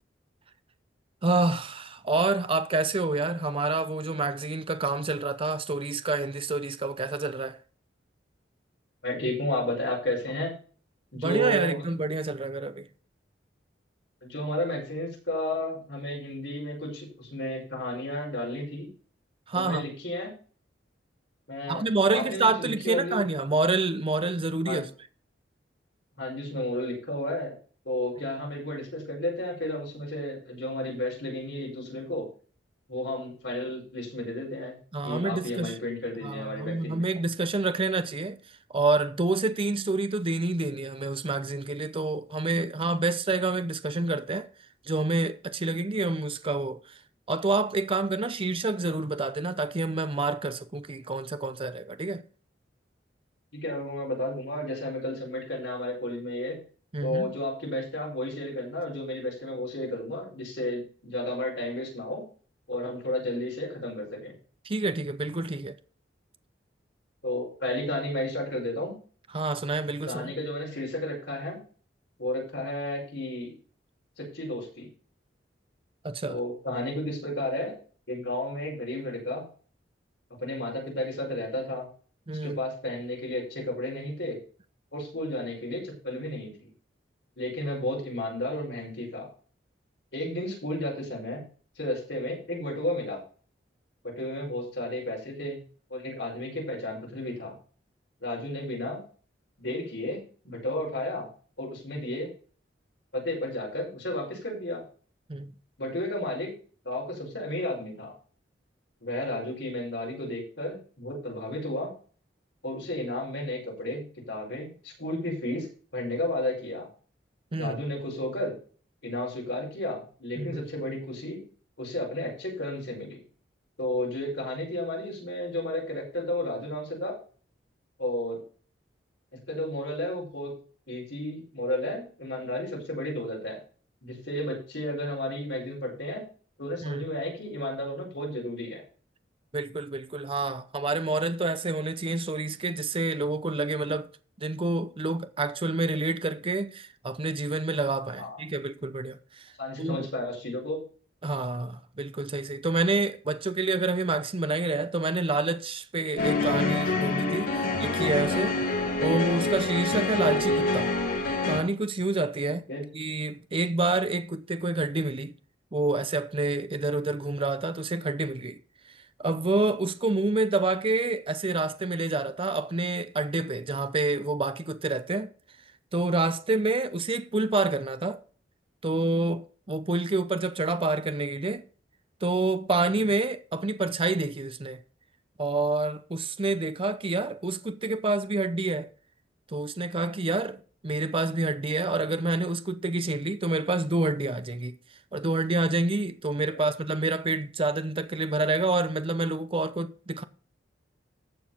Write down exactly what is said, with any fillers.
आह, और आप कैसे हो यार? हमारा वो जो मैगजीन का काम चल रहा था, स्टोरीज का, हिंदी स्टोरीज का, वो कैसा चल रहा है? मैं ठीक हूँ। आप बताएं, आप कैसे हैं? जो बढ़िया यार, एकदम बढ़िया चल रहा है मेरा भी। जो हमारा मैगजीन्स का, हमें हिंदी में कुछ उसमें कहानियां डालनी थी। वो हाँ मैंने हाँ। लिखी हैं। आपने मैं मॉरल के आपने भी कुछ साथ तो लिखी लिखी है ना होगी। कहानियां? मॉरल मॉरल जरूरी है हाँ। उसमें। हाँ जी, उसमें मोरल लिखा हुआ है। तो क्या हम एक बार डिस्कस कर लेते हैं, फिर हम उसमें से जो हमारी बेस्ट लगेंगी एक दूसरे को, वो हम फाइनल लिस्ट में दे देते हैं हाँ, कि हमें आप ये डिस्कश हमारी प्रिंट कर हाँ, दीजिए हमारे हम मैगजीन हमें में। एक डिस्कशन रख लेना चाहिए। और दो से तीन स्टोरी तो देनी ही देनी है हमें उस मैगजीन के लिए, तो हमें, हाँ, बेस्ट रहेगा हम एक डिस्कशन करते हैं। जो हमें अच्छी लगेंगी हम उसका वो। और तो आप एक काम करना, शीर्षक जरूर बता देना ताकि हम मैं मार्क कर सकूं कि कौन सा कौन सा रहेगा, ठीक है? ठीक है, वो मैं बता दूंगा। जैसे हमें कल सबमिट करना है हमारे कॉलेज में ये, तो हम्म। जो आपकी बेस्ट है आप वही शेयर करना, और जो मेरी बेस्ट है मैं वो शेयर करूंगा, जिससे ज़्यादा हमारा टाइम वेस्ट ना हो और हम थोड़ा जल्दी से ख़त्म कर सकें। ठीक है ठीक है, बिल्कुल ठीक है। तो पहली कहानी मैं स्टार्ट कर देता हूँ। हाँ सुनाए, बिल्कुल कहानी सुनाए। का जो मैंने शीर्षक रखा है, वो रखा है कि सच्ची दोस्ती। अच्छा। तो कहानी कुछ इस प्रकार है कि गांव में एक गरीब लड़का अपने माता पिता के साथ रहता था। उसके हम्म। पास पहनने के लिए अच्छे कपड़े नहीं थे और स्कूल जाने के लिए चप्पल भी नहीं थी, लेकिन वह बहुत ईमानदार और मेहनती था। एक दिन स्कूल जाते समय उसे रास्ते में एक बटुआ मिला। बटुए में बहुत सारे पैसे थे और एक आदमी के पहचान पत्र भी था। राजू ने बिना देर किए बटुआ उठाया और उसमें दिए पते पर जाकर उसे वापस कर दिया। हम्म। बटुए का मालिक गांव का सबसे अमीर आदमी था। वह राजू की ईमानदारी को देखकर बहुत प्रभावित हुआ और उसे इनाम में नए कपड़े, किताबें, स्कूल की फीस भरने का वादा किया। हम्म। राजू ने खुश होकर इनाम स्वीकार किया, लेकिन हम्म। सबसे बड़ी खुशी उसे अपने अच्छे कर्म से मिली। तो जो ये कहानी थी हमारी, उसमें जो हमारा कैरेक्टर था वो राजू नाम से था। और इसका जो मोरल है वो बहुत इजी मोरल है। ईमानदारी सबसे बड़ी दौलत है, जिससे ये बच्चे अगर हमारी मैगजीन पढ़ते हैं तो उन्हें समझ हम्म। में आए कि ईमानदार होना बहुत जरूरी है। बिल्कुल बिल्कुल, हाँ, हमारे मॉरल तो ऐसे होने चाहिए स्टोरीज के जिससे लोगों को लगे, मतलब जिनको लोग एक्चुअल में रिलेट करके अपने जीवन में लगा पाए। ठीक हाँ, है, बिल्कुल बढ़िया। आसानी से समझ तो पाया उस चीजों को। हाँ, बिल्कुल सही सही। तो मैंने बच्चों के लिए, अगर हमें मैगजीन बना ही रहा है, तो मैंने लालच पे एक कहानी ढूंढी थी, लिखी है उसे। तो उसका शीर्षक है लालची कुत्ता। कहानी कुछ यूं जाती है ठीक है। कि एक बार एक कुत्ते को एक हड्डी मिली। वो ऐसे अपने इधर उधर घूम रहा था तो उसे एक हड्डी मिल गई। अब वो उसको मुंह में दबा के ऐसे रास्ते में ले जा रहा था अपने अड्डे पे जहाँ पे वो बाकी कुत्ते रहते हैं। तो रास्ते में उसे एक पुल पार करना था। तो वो पुल के ऊपर जब चढ़ा पार करने के लिए, तो पानी में अपनी परछाई देखी उसने। और उसने देखा कि यार उस कुत्ते के पास भी हड्डी है। तो उसने कहा कि यार मेरे पास भी हड्डी है, और अगर मैंने उस कुत्ते की छीन ली तो मेरे पास दो हड्डियां आ जाएंगी। और दो हड्डियां आ जाएंगी तो मेरे पास, मतलब मेरा पेट ज्यादा दिन तक के लिए भरा रहेगा, और मतलब मैं लोगों को और को दिखा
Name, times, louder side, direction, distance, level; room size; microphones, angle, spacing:
voice 1, 1.2-7.6 11.2-12.9 19.5-19.9 21.7-24.9 34.9-35.8 36.2-38.4 38.7-44.5 44.9-46.8 47.3-52.2 56.9-57.4 64.6-65.8 69.3-70.3 76.0-76.4 82.3-82.6 105.3-105.5 117.5-117.8 120.4-120.6 136.8-137.0 139.5-144.1 144.4-149.5 149.8-150.1 151.2-158.6 159.0-160.9 161.5-162.7 162.9-165.3 165.7-168.6 169.2-175.3 175.9-178.2 178.8-181.6 182.2-184.8 185.4-188.9 189.5-194.8 195.1-200.2, right 3 dB, 30° right, 0.7 m, -28 dB
voice 2, 9.0-10.6 11.1-11.8 14.2-18.9 19.5-20.3 21.5-23.2 24.6-24.9 26.2-27.5 27.8-32.3 32.9-34.8 35.0-37.1 53.5-56.6 57.0-62.2 62.7-64.3 67.2-68.9 70.1-71.6 72.2-73.5 74.2-74.9 76.3-77.8 78.1-79.5 80.4-81.9 82.3-84.4 84.9-86.7 87.4-89.3 90.1-91.5 91.8-93.2 94.0-95.6 95.9-97.6 98.2-99.0 99.6-101.3 101.6-102.3 103.1-104.8 105.8-106.5 106.8-108.1 109.0-111.9 112.6-116.9 117.6-118.5 119.0-121.4 121.8-123.2 123.8-127.2 128.0-128.4 129.5-130.5 130.9-133.6 134.0-136.2 136.6-138.8 148.2-148.4 149.6-150.8 159.0-159.1 162.7-162.9 182.9-183.1 196.5-196.6, left 1 dB, 70° left, 5.8 m, -32 dB
sound 1, 156.2-161.6, left 2 dB, 55° left, 2.2 m, -26 dB
14.0 x 4.7 x 5.9 m
head